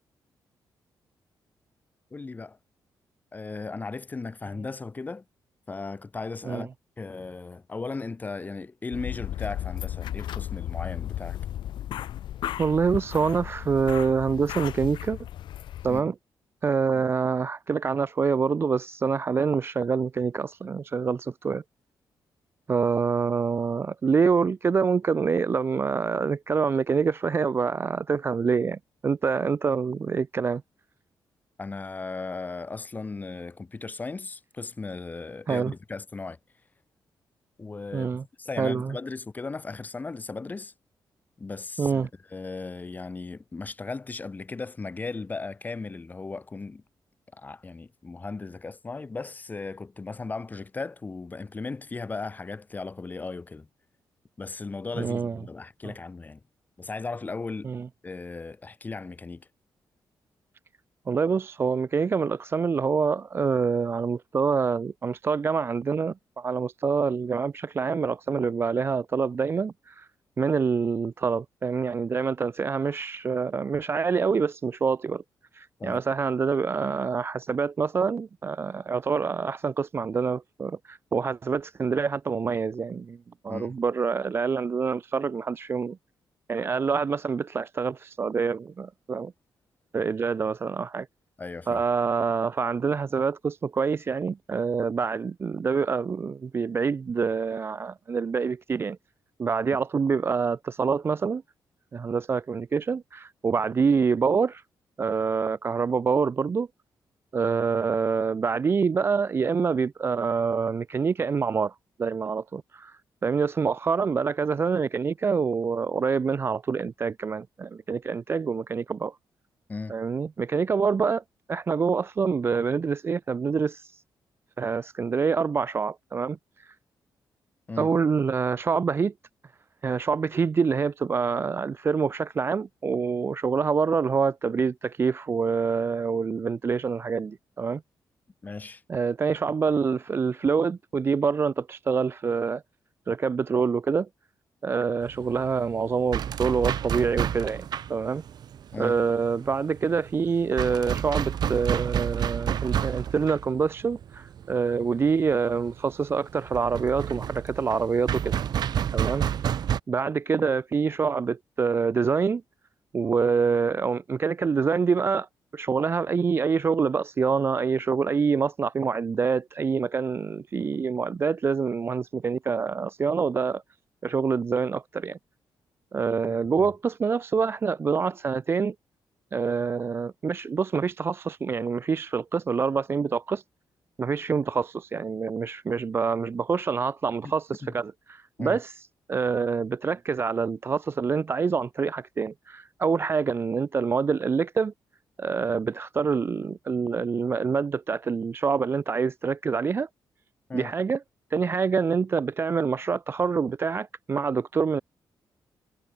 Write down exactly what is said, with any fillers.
قول لي بقى. آه، انا عرفت انك في هندسة وكده، فكنت عايز اسالك. مم. آه، اولا انت يعني ايه الميجر بتاعك في هندسة؟ ايه القسم المعين بتاعك؟ والله بص هو انا في هندسه ميكانيكا. مم. تمام. آه، هحكي لك عنها شويه برضو، بس انا حاليا مش شغال ميكانيكا اصلا، انا شغال سوفت وير. ف ليه اقول كده؟ ممكن ايه لما نتكلم عن ميكانيكا شويه يبقى تفهم ليه. يعني انت انت ايه الكلام؟ انا اصلا كمبيوتر ساينس، قسم اي اي حلو. ذكاء اصطناعي. مم. ولسه يعني انا حلو. لسه بدرس وكده، انا في اخر سنة لسه بدرس. بس مم. آه، يعني ما اشتغلتش قبل كده في مجال بقى كامل اللي هو اكون ع- يعني مهندس ذكاء اصطناعي. بس آه، كنت مثلا بعمل بروجكتات وبامبلمنت فيها بقى حاجات ليها علاقة بالاي اي وكده. بس الموضوع لذيذ، مم. ببقى احكي لك عنه يعني. بس عايز اعرف الاول، مم. آه، احكي لي عن الميكانيكا. والله بص هو ميكانيكا من الأقسام اللي هو آه على مستوى على مستوى الجامعة عندنا، وعلى مستوى الجامعات بشكل عام من الأقسام اللي بيبقى عليها طلب دايما من الطلب. فاهمني؟ يعني دايما تنسيقها مش آه مش عالي قوي بس مش واطي برضه. يعني اه. مثلا احنا عندنا بيبقى حاسبات مثلا، آه يعتبر أحسن قسم عندنا في، وحاسبات اسكندرية حتى مميز يعني معروف مم. بره. العيال عندنا متخرج محدش فيهم، يعني أقل واحد مثلا بيطلع يشتغل في السعودية في في إجادة مثلا أو حاجة. ايوه ف... فاهم. فعندنا حسابات قسم كويس يعني. آه، بعد ده بيبقى بي- بعيد آه، عن الباقي بكتير يعني. بعديه على طول بيبقى اتصالات مثلا، هندسة كوميونيكيشن. وبعديه باور، آه، كهرباء باور برضو. آه، بعديه بقى يا إما بيبقى ميكانيكا يا إما عمارة دايما على طول. فاهمني؟ بس مؤخرا بقى لها كذا سنة ميكانيكا، وقريب منها على طول إنتاج كمان، يعني ميكانيكا إنتاج وميكانيكا باور. مم. فاهمني؟ ميكانيكا باور بقى احنا جوه اصلا ب- بندرس ايه؟ احنا بندرس في اسكندريه اربع شعب. تمام. مم. اول آه، شعبة هيت. آه، شعبة هيت دي اللي هي بتبقى الثيرمو بشكل عام، وشغلها بره اللي هو التبريد التكييف والفنتليشن والحاجات دي. تمام. ماشي. آه، تاني شعبة الف- الفلويد، ودي بره انت بتشتغل في شركات بترول وكده. آه، شغلها معظمه بترول وغاز طبيعي وكده يعني. تمام. مم. آه بعد كده في آه شعبة آه internal combustion. آه ودي آه متخصصة أكتر في العربيات ومحركات العربيات وكده. تمام. بعد كده في شعبة ديزاين و أو ميكانيكال ديزاين. دي بقى شغلها أي أي شغل بقى، صيانة، أي شغل، أي مصنع فيه معدات، أي مكان فيه معدات لازم مهندس ميكانيكا صيانة، وده شغل ديزاين أكتر يعني. آه، جوه مم. القسم نفسه بقى احنا بنقعد سنتين. آه، مش بص مفيش تخصص يعني، مفيش في القسم الأربع سنين بتوع القسم مفيش فيهم تخصص يعني. م- مش مش ب- مش بخش أنا هطلع متخصص في كذا. مم. بس آه، بتركز على التخصص اللي أنت عايزه عن طريق حاجتين. أول حاجة إن أنت المواد الإلكتيف، بتختار ال- ال- الم- المادة بتاعت الشعب اللي أنت عايز تركز عليها. دي مم. حاجة. تاني حاجة إن أنت بتعمل مشروع التخرج بتاعك مع دكتور من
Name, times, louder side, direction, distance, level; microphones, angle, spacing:
voice 1, 2.1-2.6 3.3-5.2 5.7-6.7 7.0-11.4 15.9-16.1 31.6-36.4 37.6-40.7 41.4-42.0 42.3-46.8 47.3-53.7 54.4-56.4 56.8-57.7 58.0-59.5 75.8-76.0 83.5-83.7 91.4-91.8 119.7-120.0 127.7-127.9 138.4-138.8 148.7-149.0 176.3-176.7 187.2-187.3 187.6-187.7 188.4-188.6 200.5-200.7, left 3 dB, 20° left, 3.2 m, -36 dB
sound 1, 8.9-16.0, left 11 dB, 75° left, 0.6 m, -34 dB
voice 2, 12.6-15.2 15.8-16.1 16.6-21.6 22.7-30.6 35.5-35.7 37.9-38.2 38.6-39.0 41.8-42.1 55.0-55.4 57.6-57.9 61.1-70.1 70.4-75.2 75.5-83.2 83.4-86.0 86.5-89.3 89.9-91.1 91.7-99.0 99.4-101.4 101.9-104.6 105.0-106.7 107.3-119.2 119.9-121.2 121.5-124.0 124.6-126.7 127.8-129.1 129.8-137.8 138.9-142.6 143.1-144.1 144.6-148.2 148.8-158.4 158.9-159.6 159.9-162.4 162.9-165.3 165.5-173.6 174.0-175.2 175.9-178.7 179.3-183.4 184.0-194.7 195.2-199.9 200.5-201.0 201.3-204.8, right 5 dB, 30° right, 0.6 m, -26 dB
sound 2, 145.0-159.8, right 9 dB, 60° right, 2.2 m, -30 dB
wide cardioid pair, 165°, 8 cm